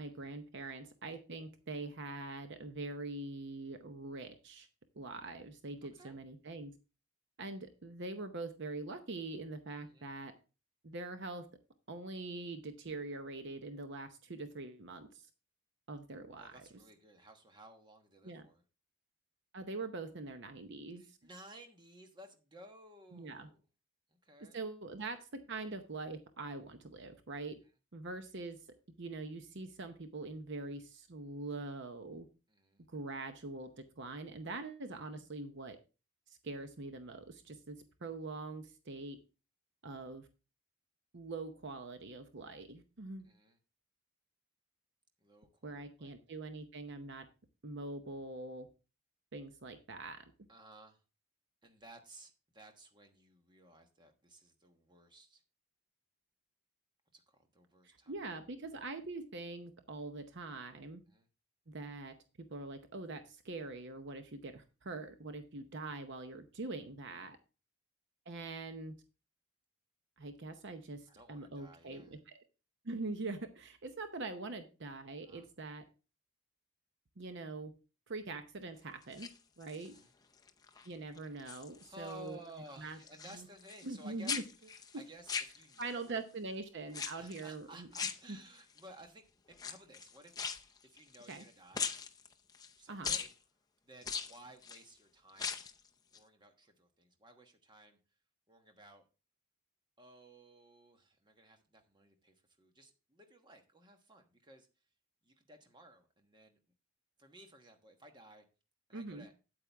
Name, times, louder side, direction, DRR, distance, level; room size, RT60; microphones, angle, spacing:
voice 1, 0.0-4.7 5.0-6.7 7.4-10.3 10.8-11.4 11.9-15.3 15.9-16.6 18.2-18.4 19.5-21.2 23.1-23.5 24.5-27.6 27.9-28.6 29.0-32.3 32.9-33.7 34.0-35.8 36.3-39.2 39.8-40.3 41.1-43.2 45.6-47.3 47.6-48.7 49.3-50.2 57.8-61.0 61.7-62.1 62.5-67.4 68.3-68.9 70.2-72.3 72.8-75.8 77.2-77.7 78.1-79.3 79.6-79.9 80.9-82.4 82.8-83.0 83.3-83.5 83.8-84.4 85.8-87.9 88.3-88.4 91.3-91.4 92.9-93.2 108.9-109.3, right 3 dB, 50° right, 8 dB, 0.8 m, -43 dB
voice 2, 16.4-18.6 21.0-23.6 24.1-24.6 32.5-32.8 34.9-35.2 43.2-43.6 45.2-46.1 50.5-51.0 51.6-55.4 57.1-58.2 58.7-58.8 61.1-61.3 67.1-67.3 71.1-72.2 75.2-75.5 79.7-80.1 81.9-84.4 84.9-86.2 87.1-91.9 92.8-93.3 93.8-95.6 96.1-98.0 98.5-99.0 100.0-104.7 105.2-106.6 107.2-108.4 108.9-109.3, right 1 dB, 20° right, 5 dB, 1.2 m, -57 dB
sound 1, 79.0-80.0 80.5-80.9 81.2-82.2 82.4-84.0 84.2-86.0 86.9-87.5 87.9-88.8 89.5-91.5 91.7-92.7 93.0-93.3 94.0-94.8 95.3-95.8 96.1-96.2, left 6 dB, 15° left, 0.5 m, -40 dB
8.8 x 8.5 x 3.4 m, 0.32 s
head